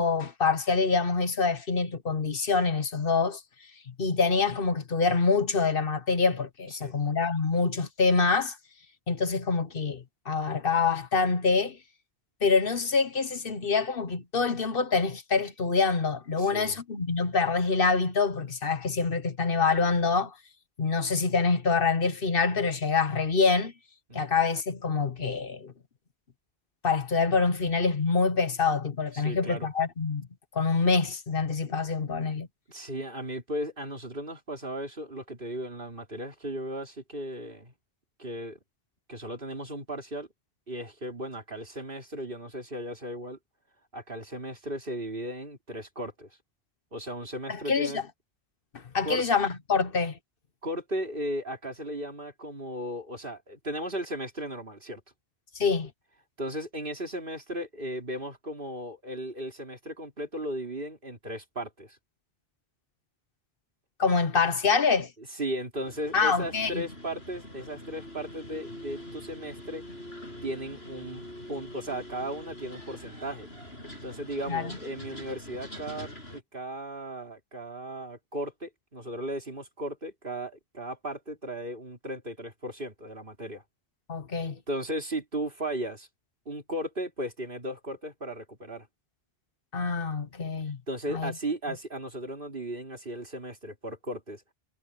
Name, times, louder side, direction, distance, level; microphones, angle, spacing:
voice 1, 0.0-3.4 3.9-8.6 9.1-11.8 12.4-20.3 20.8-23.7 24.1-25.7 26.8-30.3 30.5-32.5 47.5-48.0 48.7-50.2 55.5-55.9 64.0-65.1 66.1-66.8 74.5-74.8 84.1-84.6 89.7-90.8 91.1-91.3, left 4 dB, 60° left, 1.3 m, -26 dB
voice 2, 16.4-16.8 24.1-24.3 29.1-29.7 32.7-37.7 38.2-38.6 39.1-40.3 40.7-43.4 43.9-46.3 46.9-48.0 49.0-49.2 50.6-55.0 56.4-62.0 65.4-69.8 70.4-71.2 71.5-73.5 74.0-83.6 84.7-86.1 86.5-88.9 90.9-94.4, right 1 dB, 55° right, 3.8 m, -36 dB
sound 1, 65.7-76.4, left 1 dB, 80° left, 7.9 m, -44 dB
omnidirectional pair, 1.1 m